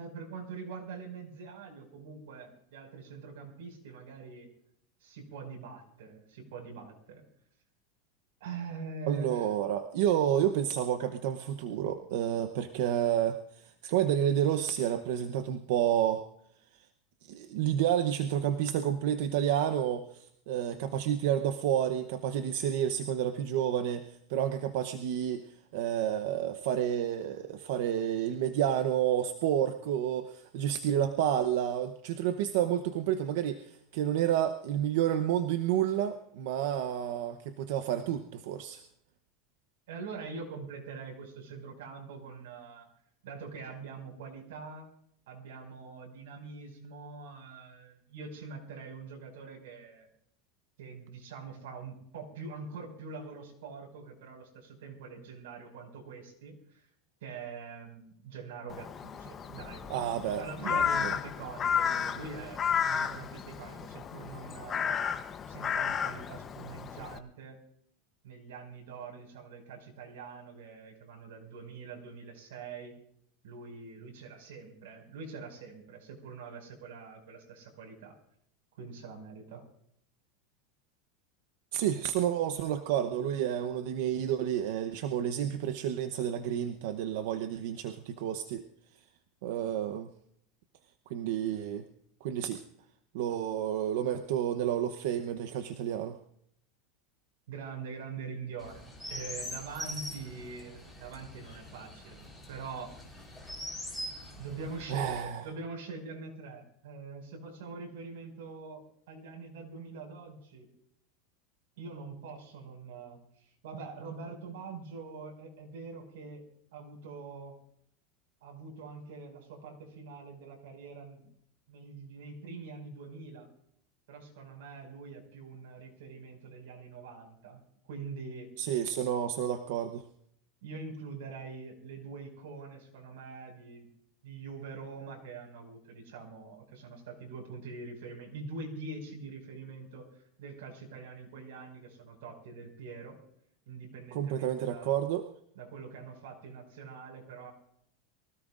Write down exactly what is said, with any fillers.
Per quanto riguarda le mezze ali o comunque gli altri centrocampisti, magari si può dibattere, si può dibattere. Eh, Allora, io, io pensavo a Capitan Futuro, eh, perché secondo me Daniele De Rossi ha rappresentato un po' l'ideale di centrocampista completo italiano, eh, capace di tirare da fuori, capace di inserirsi quando era più giovane, però anche capace di eh, fare, fare il mediano sporco, gestire la palla. Un centrocampista molto completo, magari che non era il migliore al mondo in nulla, ma che poteva fare tutto, forse. E allora io completerei questo centrocampo con, eh, dato che abbiamo qualità, abbiamo dinamismo, eh, io ci metterei un giocatore che, che, diciamo fa un po' più, ancora più lavoro sporco, che però allo stesso tempo è leggendario quanto questi, che è Gennaro Gattuso. Dai, Ah, beh. alla fine dei conti costa, lui è dimenticato sempre un, una figura spumeggiante negli anni d'oro, diciamo, del calcio italiano che, che vanno dal duemila al duemilasei. Lui, lui c'era sempre, lui c'era sempre, seppur non avesse quella, quella stessa qualità. Quindi se la merita. Sì, sono, sono d'accordo, lui è uno dei miei idoli, è diciamo l'esempio per eccellenza della grinta, della voglia di vincere a tutti i costi. Eh, quindi, quindi sì, lo, lo metto nella Hall of Fame del calcio italiano. Grande, grande ringhione. Eh, davanti, davanti non è facile, però dobbiamo scegliere, dobbiamo sceglierne tre. Eh, se facciamo riferimento agli anni dal duemila ad oggi, io non posso non... Vabbè, Roberto Baggio è, è vero che ha avuto, ha avuto anche la sua parte finale della carriera nei, nei primi anni duemila, però secondo me lui è più un riferimento degli anni novanta, quindi Sì, sono, sono d'accordo. io includerei le due icone, secondo me, di, di Juve e Roma che hanno avuto, diciamo, che sono stati i due punti di riferimento, i due dieci di riferimento del calcio italiano in quegli anni, che sono Totti e Del Piero, Completamente indipendentemente da, d'accordo. da quello che hanno fatto in nazionale, però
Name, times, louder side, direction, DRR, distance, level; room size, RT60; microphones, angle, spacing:
voice 1, 0.0-4.5 5.0-7.2 8.4-9.5 39.9-42.9 43.2-44.9 45.3-50.1 50.8-56.8 57.2-59.9 60.3-62.6 62.9-64.8 65.5-67.6 68.2-72.9 73.4-78.1 78.8-79.6 97.5-98.8 99.1-102.9 104.4-110.7 111.8-113.2 113.6-116.4 116.7-117.6 118.4-121.3 121.7-123.5 124.1-127.6 127.9-128.5 130.6-133.9 134.2-140.1 140.4-143.2 143.7-145.0 145.6-147.5, right 4 dB, 85° right, 2 dB, 5.7 m, -44 dB
voice 2, 9.1-16.2 17.3-25.5 25.7-38.8 59.9-61.1 81.7-88.6 89.4-90.1 91.1-91.8 92.2-92.6 93.1-96.2 104.9-105.4 128.6-130.0 144.1-145.3, right 10 dB, 65° right, 8 dB, 0.9 m, -30 dB
Crow, 58.7-67.2, left 7 dB, 20° left, 0.9 m, -33 dB
Chirp tweet, 98.6-105.2, left 1 dB, ahead, 4.3 m, -43 dB
23.5 x 17.0 x 2.5 m, 0.68 s
supercardioid pair, 160°, 0 cm